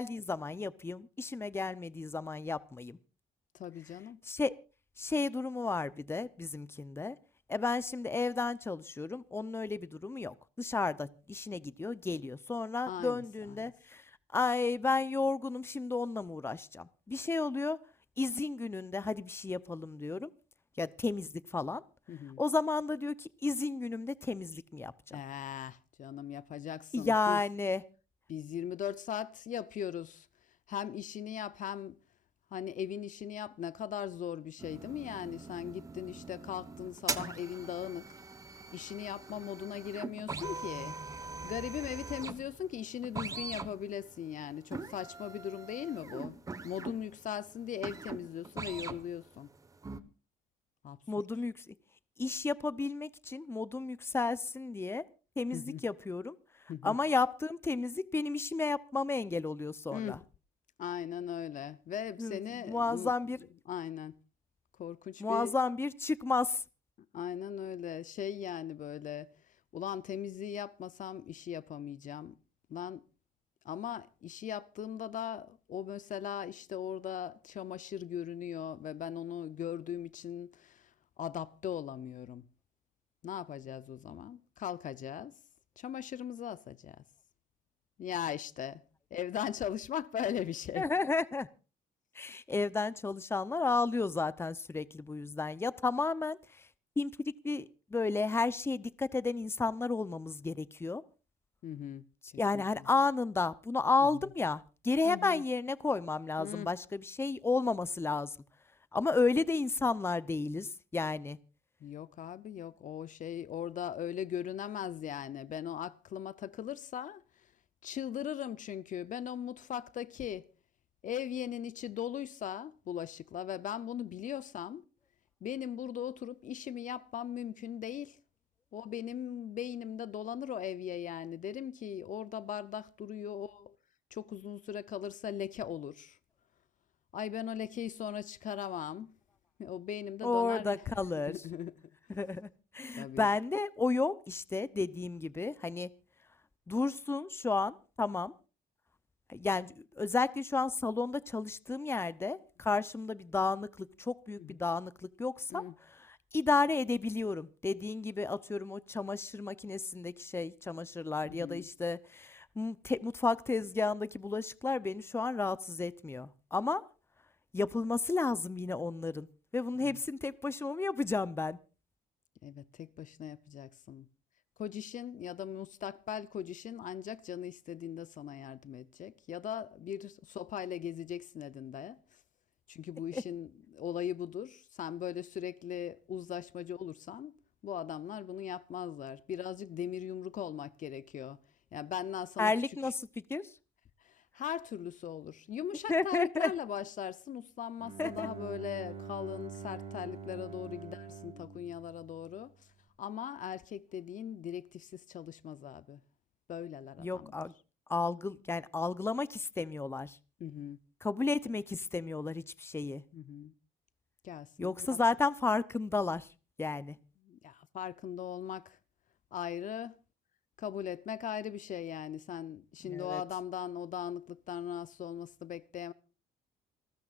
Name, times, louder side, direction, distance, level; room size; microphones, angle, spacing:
voice 1, 0.0-3.0 4.2-4.5 5.0-7.2 7.5-14.0 14.3-17.8 18.2-20.3 20.8-21.8 22.4-25.2 26.9-27.8 51.1-51.6 52.2-55.0 55.4-56.4 56.8-60.2 62.2-63.4 65.2-66.6 90.8-91.5 92.2-96.4 97.0-97.1 97.4-101.0 102.2-108.4 108.9-111.4 140.2-141.5 142.1-142.5 142.7-145.9 146.7-148.3 149.3-155.6 155.9-166.8 167.5-169.3 169.5-171.6 183.1-183.2 192.4-193.5 195.9-196.5 198.0-198.3 207.0-207.5 207.9-210.2 211.0-213.0 214.6-216.3 216.6-217.0 222.8-223.2, left 3 dB, 15° left, 0.7 m, -32 dB
voice 2, 3.5-4.2 12.9-13.6 22.1-22.4 25.1-27.4 28.3-30.3 30.7-32.0 32.5-38.1 38.7-41.0 41.4-46.4 46.6-49.5 50.8-51.0 55.5-55.8 56.7-57.0 59.9-60.2 60.8-63.1 63.4-64.2 64.8-65.5 67.1-69.3 69.7-72.4 72.7-73.0 73.6-82.5 83.2-85.4 85.8-87.0 88.0-88.8 89.1-90.9 101.6-102.1 102.5-102.9 105.0-105.4 106.4-106.7 111.8-117.2 117.8-120.5 121.0-124.8 125.4-128.2 128.7-133.8 134.1-136.2 137.1-139.1 139.6-140.8 141.3-141.9 143.0-143.3 154.4-154.6 155.5-155.8 161.3-161.7 169.8-170.0 172.4-174.1 174.6-182.0 182.7-187.4 187.6-191.4 191.7-192.5 194.0-202.5 203.0-206.0 206.5-207.4 210.4-210.8 213.1-213.5 214.2-215.0 217.2-218.8 219.3-220.0 220.6-225.9, left 10 dB, 50° left, 0.7 m, -39 dB
sound 1, 34.6-49.2 49.5-50.0, right 3 dB, 20° right, 1.2 m, -42 dB
Bowed string instrument, 197.8-202.6, right 7 dB, 35° right, 2.9 m, -45 dB
28.0 x 13.5 x 2.5 m
cardioid pair, 110°, 17 cm